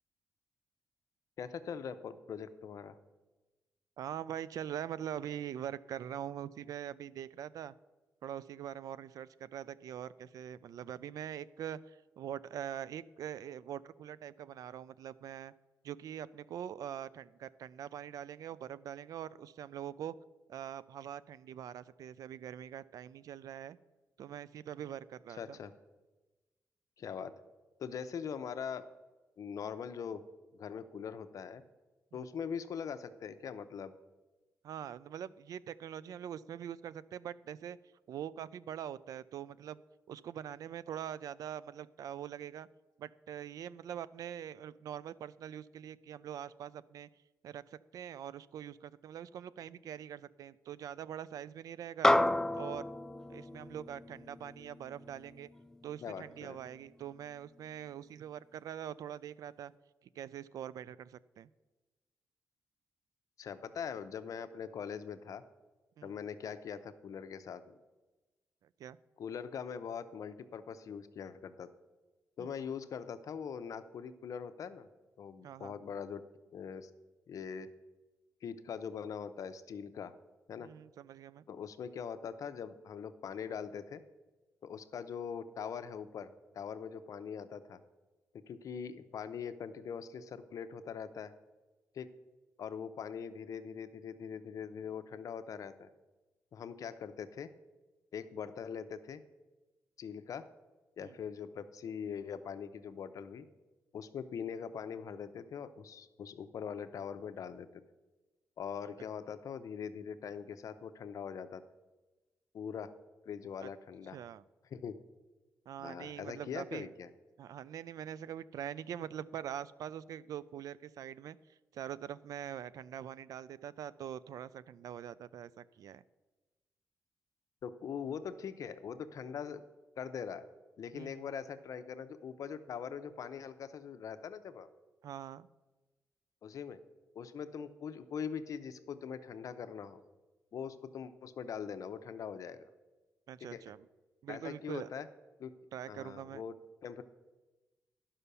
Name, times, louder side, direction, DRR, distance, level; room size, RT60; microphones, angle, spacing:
voice 1, 1.4-3.0 25.3-25.7 27.0-27.3 27.8-28.8 29.4-30.2 30.5-31.6 32.1-33.9 56.0-56.6 63.4-65.4 66.0-67.8 69.2-71.7 72.4-74.9 75.2-76.2 76.5-76.9 77.3-77.7 78.4-80.1 80.5-80.7 81.5-84.0 84.6-87.8 88.5-91.3 91.9-92.1 92.6-95.9 96.5-97.5 98.1-99.2 100.0-100.5 101.0-103.4 103.9-107.7 108.6-111.6 112.5-112.9 113.3-114.2 114.7-115.0 115.8-117.1 127.6-129.6 130.0-130.4 130.8-134.7 136.4-136.8 137.1-140.0 140.5-142.7 143.4-143.6 144.3-145.1 145.4-145.5 145.9-146.6 146.8-147.0, left 7 dB, 65° left, 11 dB, 0.7 m, -42 dB
voice 2, 4.0-7.7 8.2-15.5 15.8-20.1 20.5-23.8 24.2-25.6 32.1-32.2 34.6-37.8 38.1-39.8 40.1-42.7 43.0-47.1 47.4-52.1 52.5-52.9 53.3-55.5 55.8-59.7 60.2-61.5 66.0-66.2 68.8-69.0 72.4-72.5 75.4-75.8 80.6-81.4 101.0-101.1 113.6-113.7 114.1-114.4 115.7-116.9 117.4-121.4 121.7-126.0 130.9-131.2 135.0-135.5 143.3-143.8 144.2-144.9 145.7-146.4, right 10 dB, 80° right, 18 dB, 0.3 m, -43 dB
slide gong, 52.0-56.7, left 1 dB, 10° left, 0.3 m, -32 dB
11.5 x 5.6 x 6.8 m, 1.2 s
cardioid pair, 105°, 6 cm